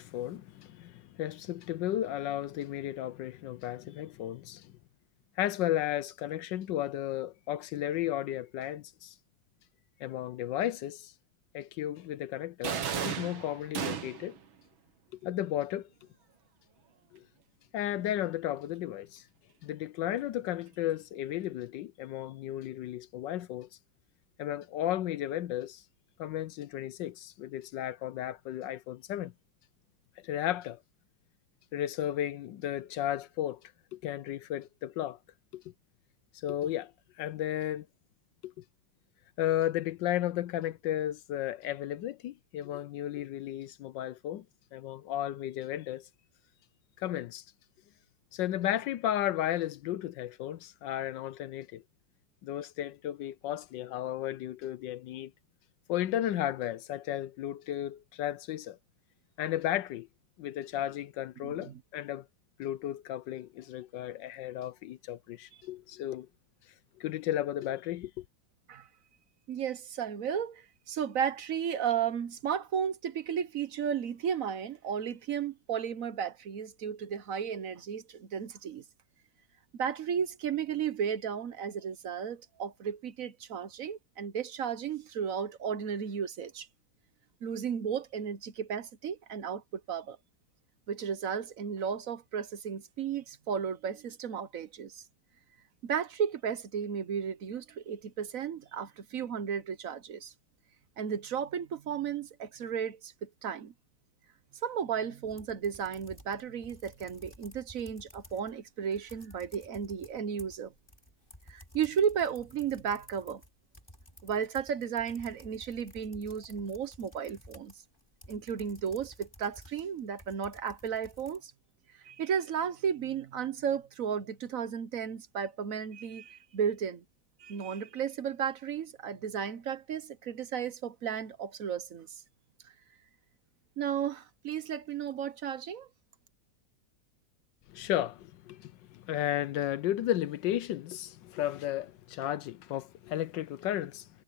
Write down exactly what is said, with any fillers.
phone. Receptible allows the immediate operation of passive headphones, as well as connection to other auxiliary audio appliances. Among devices equipped with the connector, it is more commonly located at the bottom and then on the top of the device. The decline of the connector's availability among newly released mobile phones among all major vendors commenced in twenty six with its lack on the Apple iPhone seven adapter reserving the charge port can refit the block. So yeah, and then uh, the decline of the connector's uh, availability among newly released mobile phones among all major vendors commenced. So in the battery powered wireless Bluetooth headphones are an alternative. Those tend to be costly, however, due to their need for internal hardware such as Bluetooth transceiver and a battery with a charging controller and a Bluetooth coupling is required ahead of each operation. So, could you tell about the battery? Yes, I will. So, battery um, smartphones typically feature lithium ion or lithium polymer batteries due to the high energy st- densities. Batteries chemically wear down as a result of repeated charging and discharging throughout ordinary usage, losing both energy capacity and output power, which results in loss of processing speeds followed by system outages. Battery capacity may be reduced to eighty percent after few hundred recharges, and the drop in performance accelerates with time. Some mobile phones are designed with batteries that can be interchanged upon expiration by the end, end user, usually by opening the back cover. While such a design had initially been used in most mobile phones, including those with touchscreen that were not Apple iPhones, it has largely been unserved throughout the twenty tens by permanently built in, non replaceable batteries, a design practice criticized for planned obsolescence. Now, please let me know about charging. Sure. And uh, due to the limitations from the charging of electrical currents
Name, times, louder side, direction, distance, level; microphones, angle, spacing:
voice 1, 0.0-4.7 5.4-9.1 10.0-11.1 11.5-14.4 15.2-15.9 17.1-17.2 17.7-19.2 19.6-23.7 24.4-25.8 26.2-29.3 30.2-30.8 31.7-33.6 33.9-35.2 35.5-35.6 36.3-36.9 37.2-37.9 38.4-38.6 39.4-44.4 44.7-46.1 47.0-47.4 48.3-51.8 52.4-55.3 55.9-58.8 59.4-60.1 60.4-62.2 62.6-66.3 67.0-68.2 137.7-144.1, left 12 dB, 75° left, 1.2 m, -34 dB
sound 1, 12.6-14.4, right 7 dB, 90° right, 2.3 m, -34 dB
voice 2, 61.4-61.8 68.7-68.9 69.5-78.8 79.8-86.7 87.4-90.2 90.9-95.0 95.8-100.3 101.0-103.7 104.6-110.7 111.5-113.4 114.2-117.7 118.3-121.5 122.0-127.0 127.4-132.1 133.8-135.9, right 7 dB, 55° right, 1.1 m, -34 dB
sound 2, 105.2-108.6 108.8-121.4, equal, 10° left, 5.6 m, -54 dB
omnidirectional pair, 2.1 m